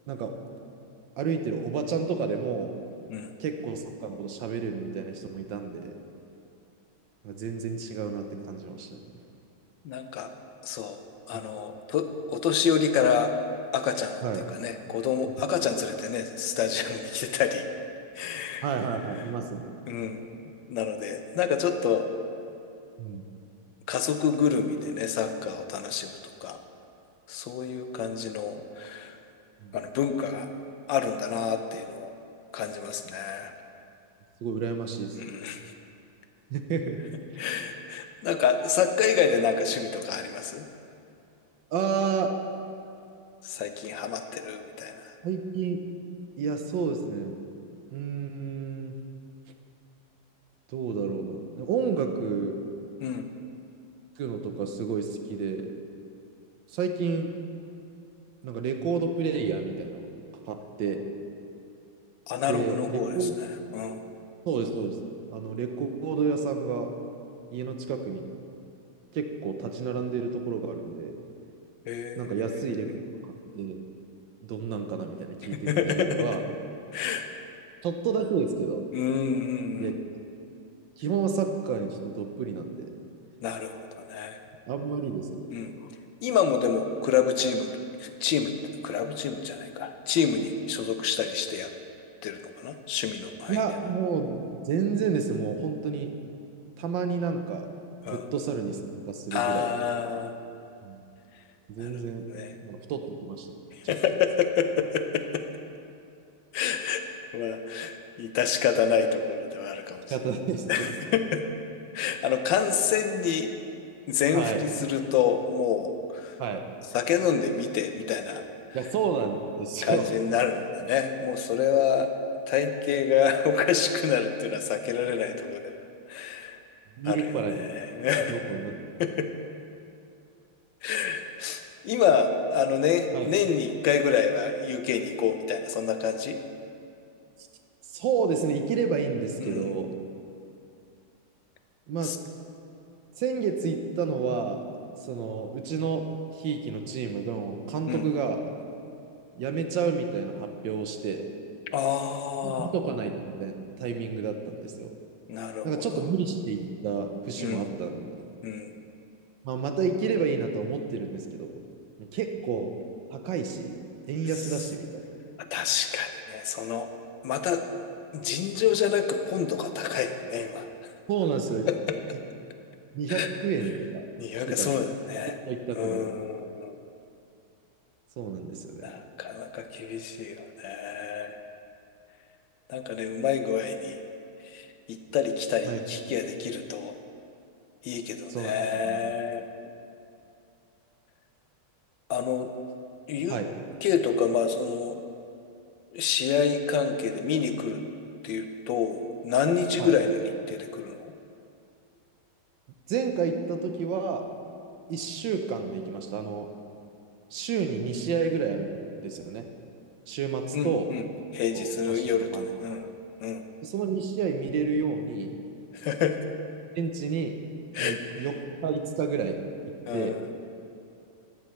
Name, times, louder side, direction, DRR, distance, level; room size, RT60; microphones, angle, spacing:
voice 1, 1.2-2.7 3.4-5.9 7.2-9.0 11.3-11.4 14.2-14.5 18.6-19.7 23.0-23.2 29.6-29.8 34.4-35.2 36.5-37.0 41.7-42.3 45.2-45.8 46.4-47.3 47.9-48.9 50.7-52.5 54.2-55.7 56.7-57.3 58.4-60.1 60.5-61.1 62.5-63.4 64.5-65.0 65.3-66.9 67.5-68.3 69.1-71.1 72.2-73.0 73.5-73.8 74.4-76.4 77.8-78.8 79.8-79.9 81.0-82.9 84.7-85.5 93.5-96.1 96.8-97.7 98.1-98.8 99.1-99.9 100.8-101.0 101.7-102.3 102.6-103.5 103.8-103.9 110.1-110.9 114.3-114.6 116.4-116.6 118.7-120.1 127.0-127.8 128.3-128.7 133.1-133.3 137.9-139.9 141.9-142.1 143.2-144.6 145.0-146.1 146.3-148.4 149.3-151.2 152.4-154.9 155.6-158.1 159.4-161.5 162.0-162.7 163.1-163.8 164.1-165.0 171.1-171.7 172.9-174.0 174.5-174.9 175.5-176.0 178.2-178.9 185.7-185.8 186.1-186.2 188.3-188.5 188.8-189.0 193.3-193.5 199.8-199.9 202.9-204.2 204.9-206.5 207.3-209.5 210.1-210.9 211.5-212.9 213.6-215.3 216.8-217.3 217.8-219.4 219.6-220.2, right 6 dB, 70° right, 6 dB, 1.4 m, -30 dB
voice 2, 9.8-10.3 10.6-11.0 11.3-13.3 13.7-14.2 14.5-17.7 18.2-18.6 19.9-20.3 20.7-22.1 23.9-26.6 27.3-29.2 29.7-30.5 30.9-32.1 32.5-33.5 35.2-35.7 37.4-40.7 43.4-45.1 53.0-53.3 62.3-63.2 63.7-64.0 71.9-72.7 75.5-76.3 76.9-77.3 78.9-80.0 83.4-84.4 85.5-85.7 86.2-88.5 88.8-91.7 92.2-93.6 98.0-98.3 99.3-100.4 101.8-101.9 102.3-102.5 103.9-105.4 106.5-107.0 107.3-110.1 110.7-111.5 111.9-113.5 114.1-116.4 116.9-118.4 119.8-122.1 122.5-126.6 127.0-128.4 129.0-129.3 130.8-136.4 139.4-139.7 142.0-142.2 147.9-148.0 151.7-152.7 155.3-156.0 157.4-157.6 158.4-158.7 165.5-166.9 167.2-167.6 168.1-170.7 171.7-172.0 173.1-173.3 174.2-175.4 175.8-176.8 178.8-181.4 182.7-184.0 184.5-186.9 187.8-189.4 192.1-192.5 193.1-193.4 193.8-195.0 195.9-197.8 198.2-201.1 210.5-211.0 211.3-212.9 213.2-213.4 215.7-216.2 217.7-218.3 219.9-220.3, left 7 dB, 70° left, 8 dB, 1.2 m, -28 dB
13.5 x 12.5 x 3.2 m, 2.6 s
omnidirectional pair, 2.3 m